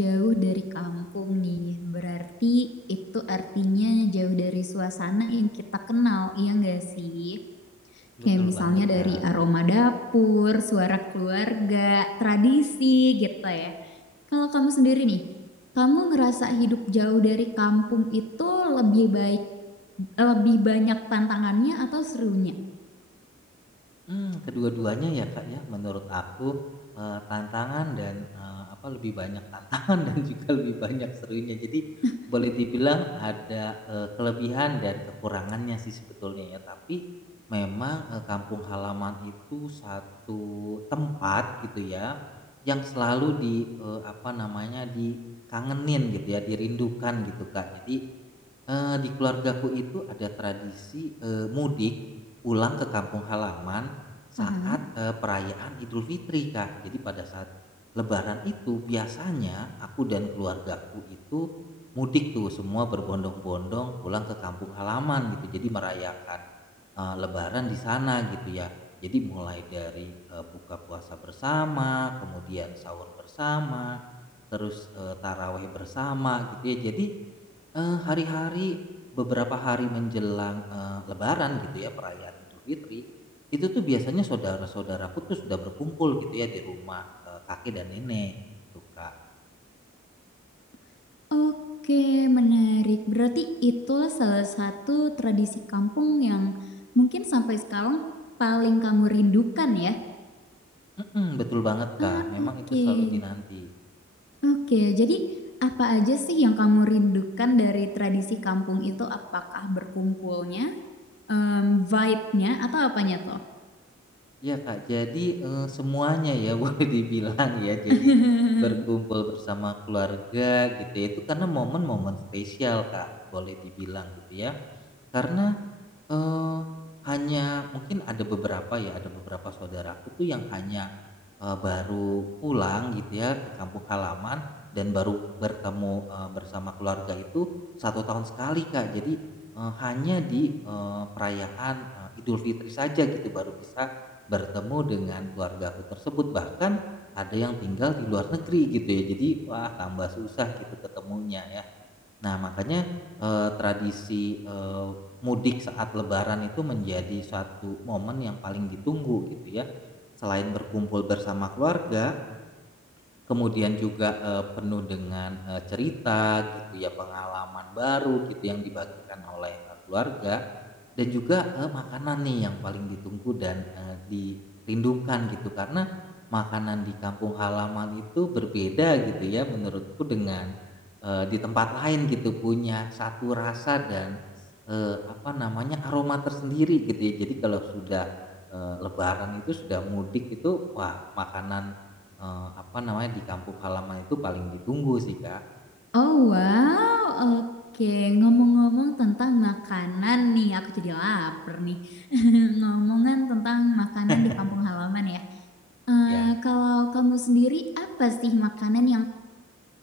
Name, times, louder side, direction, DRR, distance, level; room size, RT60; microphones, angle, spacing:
voice 1, 0.0-2.7 3.1-5.5 5.9-7.4 8.3-13.7 14.3-15.2 15.8-19.4 20.0-22.5 32.0-32.1 54.4-54.8 91.3-91.5 91.8-96.5 97.0-98.0 98.4-100.0 102.0-103.2 104.4-105.2 105.6-110.7 111.3-113.4 117.9-118.8 195.9-197.4 197.7-205.2 205.9-209.0, left 1 dB, 60° left, 8 dB, 1.9 m, -23 dB
voice 2, 8.2-9.2 24.1-26.6 27.0-31.8 32.3-37.0 37.5-40.0 40.3-41.4 41.8-42.2 42.7-45.2 45.5-48.0 48.7-51.9 52.4-53.9 54.4-57.4 57.9-61.5 61.9-66.4 67.0-68.7 69.0-73.0 73.4-74.0 74.5-77.1 77.7-78.8 79.1-83.0 83.5-88.3 89.0-89.1 101.1-103.7 114.4-118.1 118.6-124.5 125.1-125.6 126.1-126.7 127.0-130.9 131.4-134.4 134.7-137.5 137.8-139.2 139.6-143.9 144.3-145.7 146.1-146.8 147.2-150.7 151.0-151.6 152.2-152.9 153.2-155.0 155.2-159.7 160.2-162.1 163.3-170.4 171.0-174.4 174.7-175.9 176.3-180.5 181.0-184.2 184.7-185.0 185.2-188.1 188.5-191.7 192.2-195.4 204.1-204.2 206.1-206.3, left 1 dB, 20° left, 7 dB, 2.2 m, -29 dB
27.5 x 25.0 x 8.7 m, 1.3 s
head